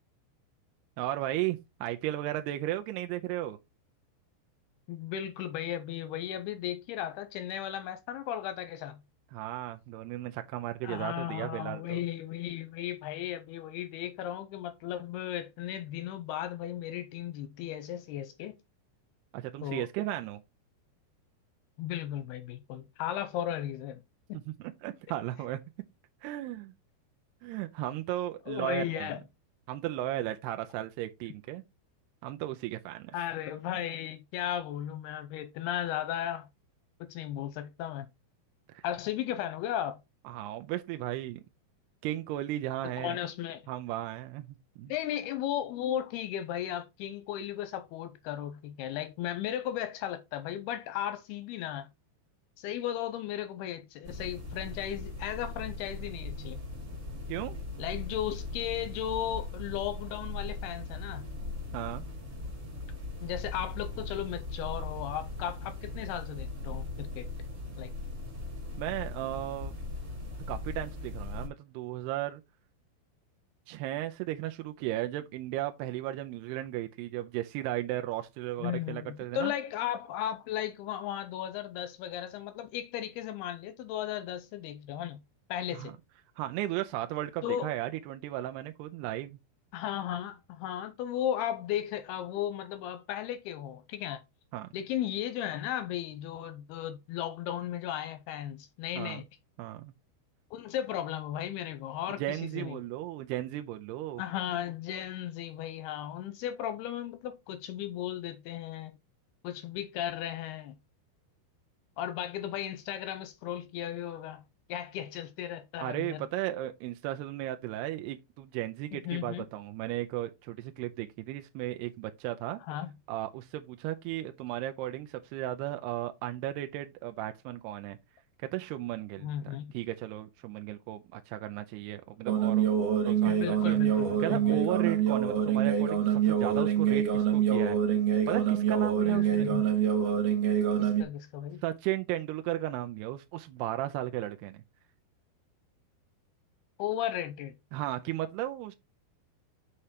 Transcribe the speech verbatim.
और भाई, आईपीएल वगैरह देख रहे हो कि नहीं देख रहे हो? बिल्कुल भाई, अभी वही अभी देख ही रहा था। चेन्नई वाला मैच था ना कोलकाता के साथ। हाँ, धोनी ने छक्का मार के जिता तो दिया हाँ, फिलहाल तो। वही वही वही भाई, अभी वही देख रहा हूँ कि मतलब इतने दिनों बाद भाई मेरी टीम जीती है ऐसे सीएसके। अच्छा, तुम तो सीएसके फैन हो? बिल्कुल भाई, बिल्कुल हाला फॉर अ रीजन। ताला में। हम तो लॉयल वही है। हैं। हम तो लॉयल है अठारह साल से एक टीम के। हम तो उसी के फैन हैं। अरे भाई क्या बोलूं मैं, अभी इतना ज्यादा कुछ नहीं बोल सकता मैं। आरसीबी के फैन हो गया आप? हाँ, ऑब्वियसली भाई। किंग कोहली जहाँ तो है, कौन है उसमें? हम वहाँ हैं। नहीं नहीं, वो वो ठीक है भाई, आप किंग कोहली को सपोर्ट करो, ठीक है। लाइक मैं, मेरे को भी अच्छा लगता है भाई, बट आरसीबी ना, सही बताओ तो मेरे को भाई अच्छे सही फ्रेंचाइज एज अ फ्रेंचाइजी नहीं अच्छी लगती। क्यों? लाइक जो उसके जो लॉकडाउन वाले फैंस है ना, हाँ। जैसे आप लोग तो चलो मैच्योर हो, आप का, आप कितने साल से देख रहे हो क्रिकेट? लाइक मैं अ, काफी टाइम से देख रहा हूँ यार। मैं तो दो हज़ार छह से देखना शुरू किया है, जब इंडिया पहली बार जब न्यूजीलैंड गई थी, जब जेसी राइडर, रॉस टेलर वगैरह खेला हम्म, करते थे तो ना। लाइक आप आप लाइक वहाँ वहाँ दो हज़ार दस वगैरह से, मतलब एक तरीके से मान लिए तो दो हज़ार दस से देख रहे हो ना, पहले से। हाँ। हाँ, नहीं, दो हज़ार सात वर्ल्ड कप तो देखा है यार, टी ट्वेंटी वाला मैंने खुद लाइव। हाँ हाँ हाँ, तो वो आप देख आ, वो मतलब आप पहले के हो, ठीक है। हाँ। लेकिन ये जो है ना अभी जो लॉकडाउन में जो आए हैं फैंस नए हाँ। नए, हाँ। उनसे प्रॉब्लम है भाई मेरे को, और किसी जेनजी से नहीं। बोलो, जेनजी बोलो। हाँ जेन जी भाई, हाँ उनसे प्रॉब्लम है, मतलब कुछ भी बोल देते हैं, कुछ भी कर रहे हैं। और बाकी तो भाई इंस्टाग्राम स्क्रॉल किया भी होगा, क्या क्या चलते रहता है अरे, उधर। पता है, इंस्टा से तुमने याद दिलाया, एक तो जेनजी किड की हम्म बात हम्म, बताऊं। मैंने एक अ, छोटी सी क्लिप देखी थी जिसमें एक बच्चा था। हाँ आ, उससे पूछा कि तुम्हारे अकॉर्डिंग सबसे ज्यादा अंडररेटेड बैट्समैन कौन है। कहता शुभमन गिल। हम्म हम्म, ठीक है, चलो शुभमन गिल को अच्छा करना चाहिए, और मतलब और Onam yo प्रोत्साहन ringe, देना बिल्कुल चाहिए। onam बिल्कुल। yo कहता ringe, ओवर रेट onam कौन है, मतलब yo तुम्हारे ringe, अकॉर्डिंग onam सबसे ज्यादा yo उसको ringe, रेट किसको onam किया है? yo ringe, पता है onam किसका नाम yo लिया ringe, उसने? onam yo ringe, onam किसका किसका भाई? सचिन तेंदुलकर का नाम लिया उस उस बारह साल के लड़के ने। Over rated? हाँ, कि मतलब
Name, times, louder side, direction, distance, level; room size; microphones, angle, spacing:
voice 1, 1.0-3.6 9.3-12.0 19.3-20.4 24.3-25.6 26.2-26.7 27.4-29.2 29.7-31.6 32.2-33.2 38.7-38.8 40.3-41.4 42.0-43.2 43.7-44.9 57.3-57.6 61.7-62.1 68.8-69.7 70.5-72.4 73.7-79.5 85.7-85.9 86.4-89.4 94.5-94.7 99.0-99.2 99.6-99.9 102.2-104.2 115.8-122.6 123.1-128.0 128.5-129.3 129.7-132.7 133.1-133.8 134.2-137.8 138.3-139.5 141.6-144.6 147.7-148.8, right 14 dB, 80° right, 2.6 m, -35 dB
voice 2, 4.9-9.0 10.8-18.5 19.6-19.9 21.8-24.0 24.3-24.4 28.5-29.2 33.1-36.5 37.0-38.1 38.8-40.0 43.0-43.6 44.9-51.9 52.6-56.6 57.8-61.3 63.2-67.3 67.8-67.9 78.6-85.2 85.5-85.9 87.4-87.7 89.7-94.2 94.7-99.2 100.5-102.8 104.2-108.9 109.4-110.8 112.0-114.4 114.7-116.2 118.9-119.5 122.7-122.9 129.2-129.7 133.3-134.6 139.0-139.6 140.8-141.6 146.8-147.5, left 11 dB, 85° left, 2.5 m, -35 dB
sound 1, 54.0-71.5, left 2 dB, 30° right, 2.7 m, -39 dB
sound 2, 132.3-141.0, right 9 dB, 60° right, 2.5 m, -26 dB
6.7 x 5.6 x 4.3 m
omnidirectional pair, 4.9 m